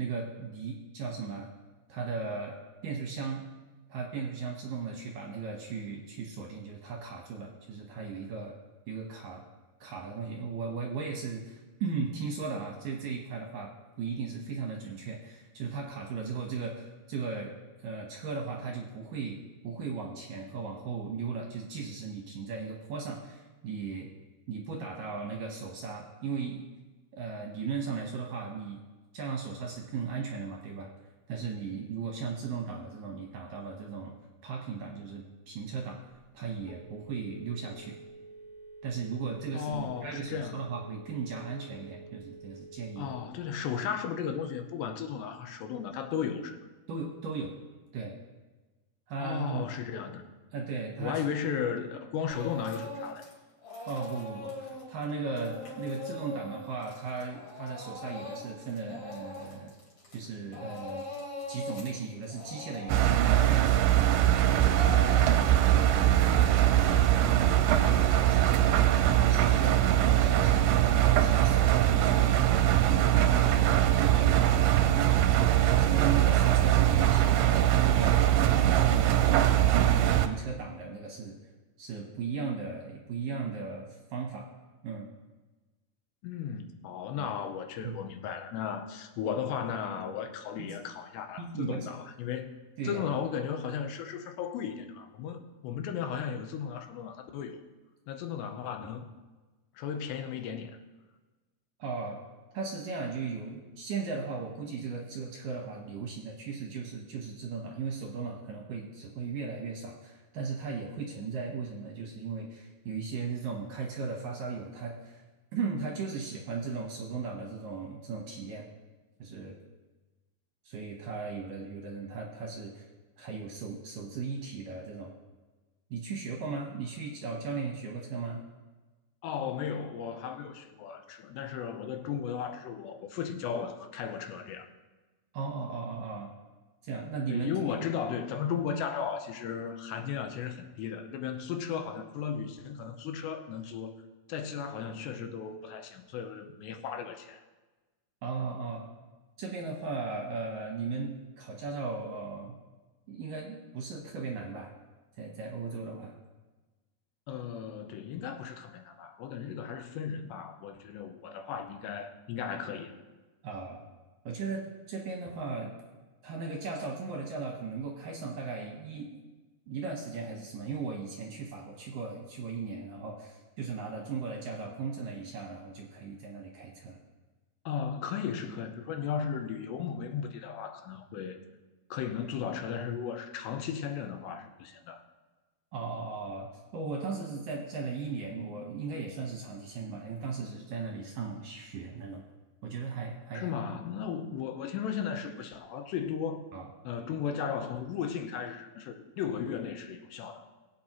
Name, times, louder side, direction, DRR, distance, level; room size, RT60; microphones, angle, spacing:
voice 1, 0.0-1.5 1.9-3.4 3.9-8.6 8.9-9.4 9.8-17.5 17.8-24.1 24.5-26.7 27.1-28.8 29.1-30.9 31.3-34.2 34.4-36.0 36.3-38.0 38.8-43.1 46.9-47.6 47.9-48.2 49.1-49.7 50.5-51.3 53.8-59.7 60.1-61.0 61.5-73.8 75.7-81.4 81.8-84.5 84.8-85.1 87.2-87.3 87.8-88.0 90.6-90.7 91.4-91.9 92.8-93.0 101.8-102.2 102.5-115.2 115.5-118.7 119.2-119.6 120.6-122.9 123.2-125.1 125.9-128.4 135.3-136.3 136.8-137.5 148.2-148.9 149.4-152.6 153.1-154.7 155.2-156.1 163.4-163.8 164.3-165.7 166.2-169.2 169.7-177.0 185.7-192.2 192.6-193.5 196.5-196.7, right 5 dB, 70° right, 1 dB, 2.2 m, -37 dB
Telephone, 36.3-43.5, right 3 dB, 15° left, 2.9 m, -49 dB
voice 2, 39.5-40.6 43.0-46.6 49.2-50.2 51.0-53.3 86.2-92.6 92.8-97.6 98.1-99.1 99.8-100.8 129.2-134.7 137.3-143.9 144.3-147.4 157.3-163.0 177.7-181.4 181.9-185.0 193.3-196.5 196.8-200.5, left 7 dB, 85° left, 6 dB, 2.9 m, -35 dB
Speech / Crying sobbing, 52.3-53.3 53.6-60.3 60.5-61.9 62.2-68.4, left 3 dB, 40° left, 3.4 m, -41 dB
Engine, 62.9-80.3, right 12 dB, 90° right, 2.9 m, -22 dB
21.0 x 8.5 x 3.0 m, 1.2 s
omnidirectional pair, 5.0 m